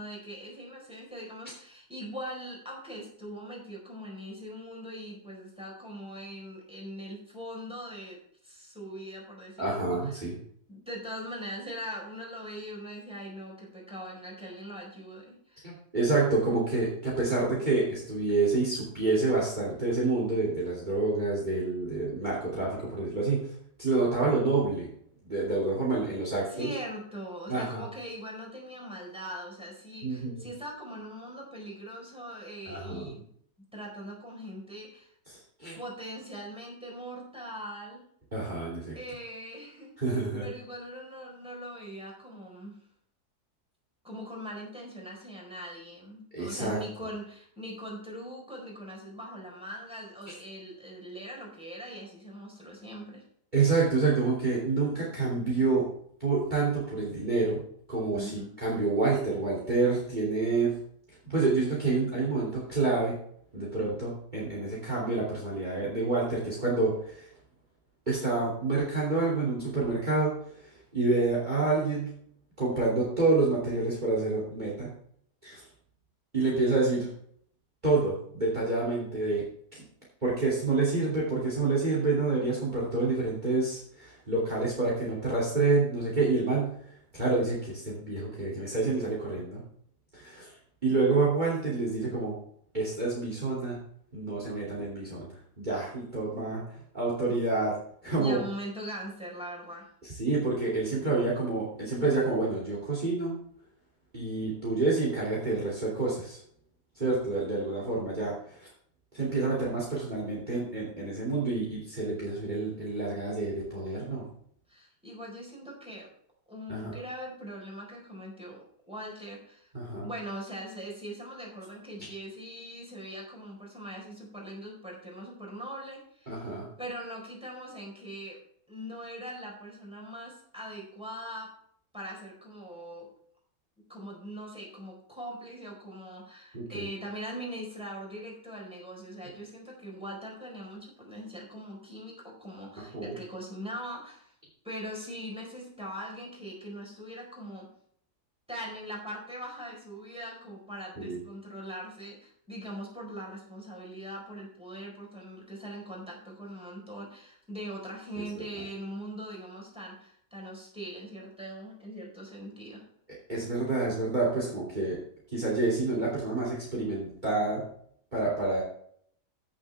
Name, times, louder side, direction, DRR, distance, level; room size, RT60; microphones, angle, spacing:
voice 1, 0.0-8.2 8.4-10.3 10.7-15.7 26.5-33.3 33.7-35.1 35.8-38.0 38.9-42.7 44.0-53.2 58.1-58.5 98.1-99.9 114.7-116.1 116.5-119.7 120.0-128.4 128.7-131.5 131.9-133.1 133.9-144.3 144.6-147.7 148.5-162.8, equal, 5° right, -2 dB, 4.5 m, -41 dB
voice 2, 9.6-10.4 15.6-23.5 23.8-24.9 25.2-26.7 27.5-27.8 30.0-30.4 32.7-33.1 35.3-35.8 38.3-39.0 40.0-40.5 46.3-46.8 53.5-55.8 56.2-57.6 57.9-60.7 61.2-63.1 63.5-67.3 68.1-72.1 72.6-74.9 75.4-75.6 76.3-77.1 77.8-79.4 79.7-79.8 80.2-86.7 87.1-89.6 90.1-90.5 90.8-92.4 92.7-93.8 94.1-95.3 95.6-97.7 98.0-98.4 100.0-103.3 104.1-106.4 107.0-108.7 109.1-114.2 116.7-116.9 119.7-120.1 122.0-122.1 126.3-126.6 136.5-136.9 142.9-143.1 151.0-151.2 158.2-158.4 163.3-165.0 165.3-167.6 168.1-168.6, right 3 dB, 25° right, -4 dB, 2.9 m, -28 dB
16.0 x 7.3 x 3.5 m, 0.64 s
omnidirectional pair, 1.8 m